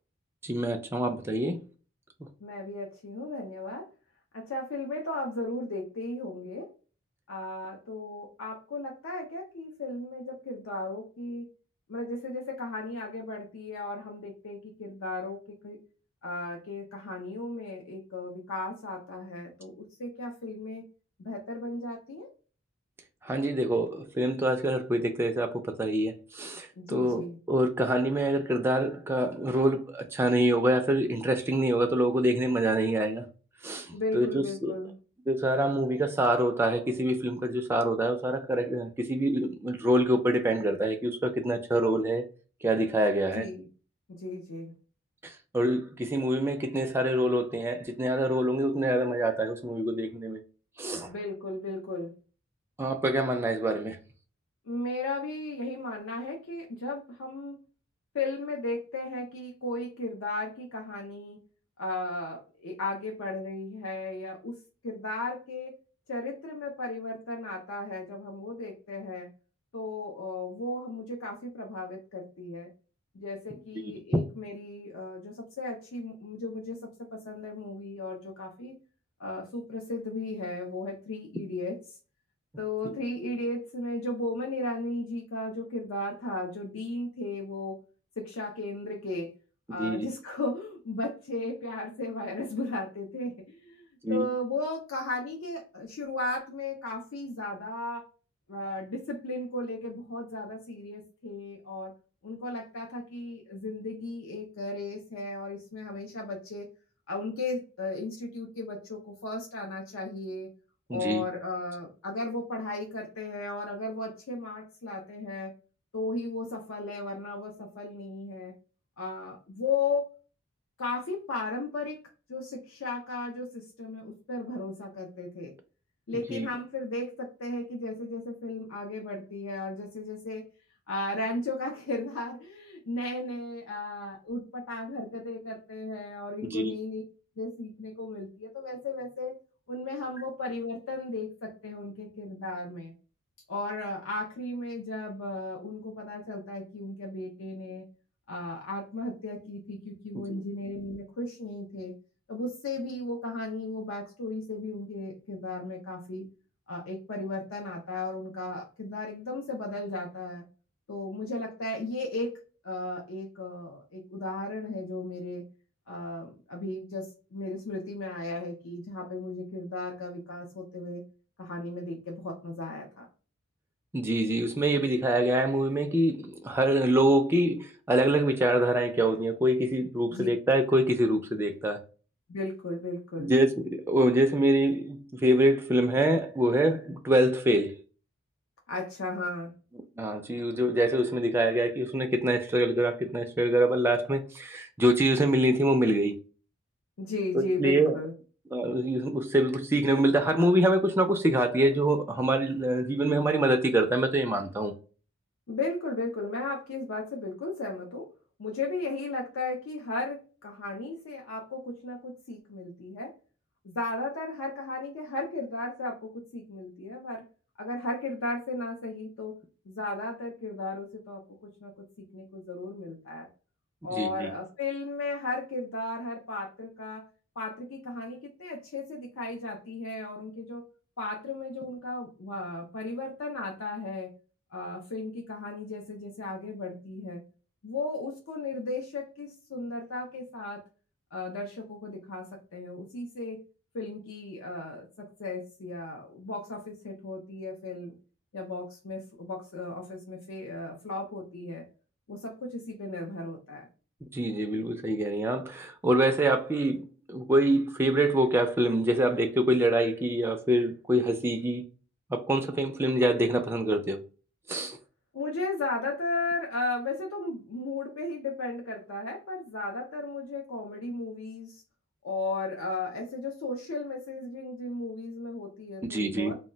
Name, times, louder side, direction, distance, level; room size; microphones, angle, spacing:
voice 1, 0.4-1.6 2.2-2.3 23.2-27.2 27.5-33.2 33.6-34.7 35.3-42.2 42.6-43.5 45.2-50.4 50.8-51.1 52.8-54.0 73.9-74.0 82.8-83.0 89.8-90.1 94.0-94.3 110.9-111.2 126.3-126.5 136.4-136.7 173.9-181.8 183.2-187.7 190.0-196.2 197.3-198.0 198.5-204.7 223.9-224.3 254.1-261.6 262.1-264.0 264.5-264.8 275.8-276.3, right 1 dB, 10° right, 0.3 m, -26 dB
voice 2, 2.4-3.9 4.3-6.7 7.3-11.5 11.9-15.8 16.2-20.9 21.2-22.3 26.8-27.4 33.9-35.0 43.3-43.7 44.1-44.7 51.1-52.1 54.7-57.6 58.1-61.4 61.8-64.6 64.8-65.7 66.1-69.3 69.7-72.7 73.1-78.7 79.2-81.8 82.6-87.8 88.2-89.3 89.7-98.0 98.5-101.9 102.2-106.7 107.1-110.5 110.9-115.5 115.9-118.5 119.0-120.1 120.8-122.0 122.3-125.5 126.1-130.4 130.9-137.0 137.4-139.3 139.7-142.9 143.5-147.8 148.3-151.9 152.3-156.3 156.7-160.5 160.9-165.4 165.9-171.0 171.4-173.1 180.1-180.3 182.3-183.3 188.7-189.5 197.0-198.1 205.5-208.1 208.4-213.1 213.6-217.2 217.6-219.4 219.7-223.3 223.8-227.0 227.4-230.6 231.0-234.1 234.5-237.2 237.6-240.6 241.1-243.4 243.7-247.9 248.3-251.6 252.1-253.7 265.1-271.6 272.0-276.4, left 2 dB, 70° left, 0.5 m, -35 dB
2.2 x 2.1 x 3.7 m
head